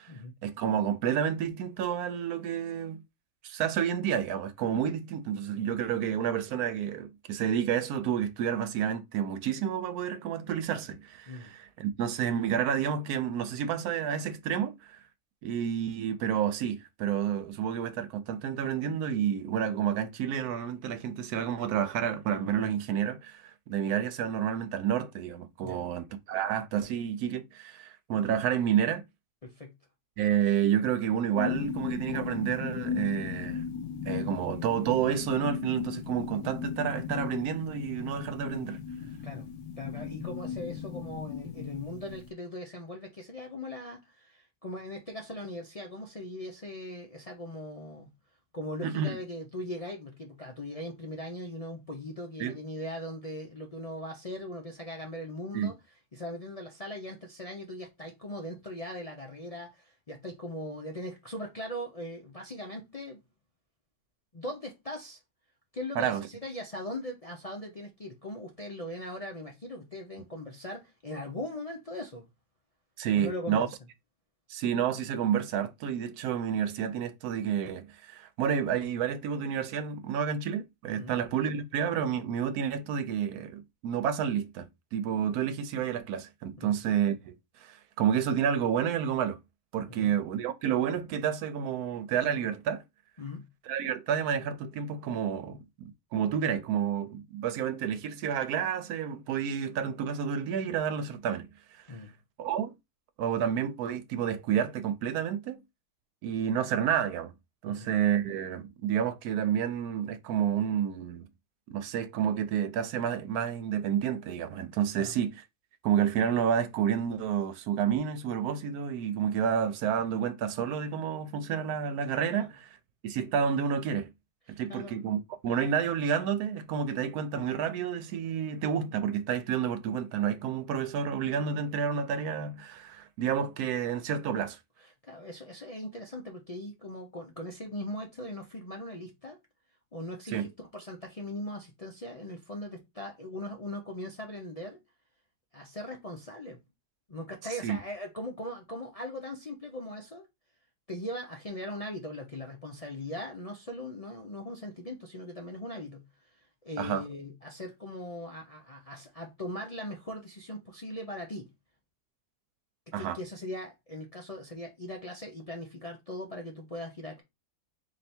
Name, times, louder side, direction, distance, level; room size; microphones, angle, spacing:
voice 1, 0.4-3.0 3.4-15.0 15.4-29.0 30.2-33.6 34.1-38.8 48.8-49.1 52.4-52.5 55.5-55.7 66.0-66.2 73.0-73.7 74.5-87.4 87.6-89.4 89.7-92.8 93.7-101.5 102.4-102.7 103.2-105.6 106.2-107.3 107.6-111.3 111.7-115.4 115.8-122.8 123.0-124.1 124.5-134.6 140.3-140.4 147.6-147.8 156.8-157.0 162.9-163.2, right 8 dB, 85° right, 1.1 m, -30 dB
voice 2, 29.4-29.7 39.2-39.5 39.8-48.1 48.5-55.7 56.1-63.2 64.3-65.2 65.7-72.3 73.1-73.7 81.0-81.2 86.6-86.8 89.9-90.2 93.2-93.5 101.9-102.1 107.6-107.9 115.0-115.2 122.3-122.6 124.5-125.0 135.0-139.4 139.9-144.8 145.5-146.6 147.1-150.3 150.9-156.0 156.6-161.5 163.0-167.2, left 1 dB, 40° left, 0.5 m, -40 dB
sound 1, 31.4-42.3, left 7 dB, 85° left, 1.1 m, -36 dB
3.3 x 2.8 x 4.2 m
omnidirectional pair, 1.6 m